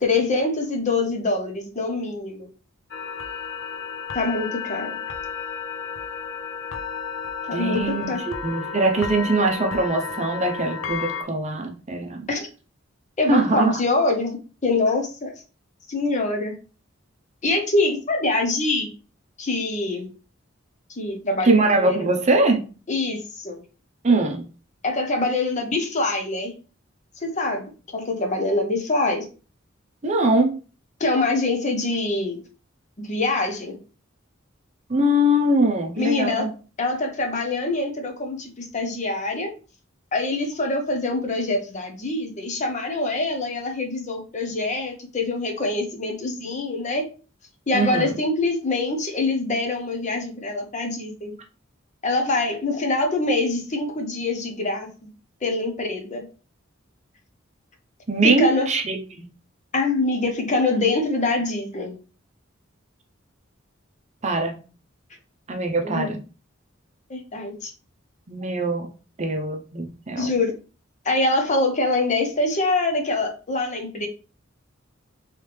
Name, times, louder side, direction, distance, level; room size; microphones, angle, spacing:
voice 1, 0.0-2.5 4.1-5.0 7.5-7.8 8.1-8.2 12.3-12.5 13.2-14.4 14.6-15.3 15.9-16.5 17.4-18.9 19.4-20.1 20.9-22.1 22.9-23.6 24.8-26.5 27.2-29.3 31.0-32.4 33.0-33.8 36.0-36.5 36.8-39.5 40.1-47.1 47.7-51.3 52.0-55.1 55.4-56.2 58.2-58.7 59.7-61.9 65.8-66.2 67.1-67.7 70.2-70.5 71.0-74.1, left 2 dB, 35° left, 0.8 m, -24 dB
sound 1, 2.9-11.2, left 6 dB, 65° left, 0.6 m, -32 dB
voice 2, 7.5-8.1 8.4-12.2 13.3-13.7 21.4-22.6 24.0-24.4 30.0-30.6 34.9-36.5 47.7-48.1 58.1-59.3 64.2-64.6 65.5-66.2 68.3-68.9 69.2-70.3, right 2 dB, 35° right, 0.7 m, -22 dB
3.2 x 3.2 x 3.3 m
head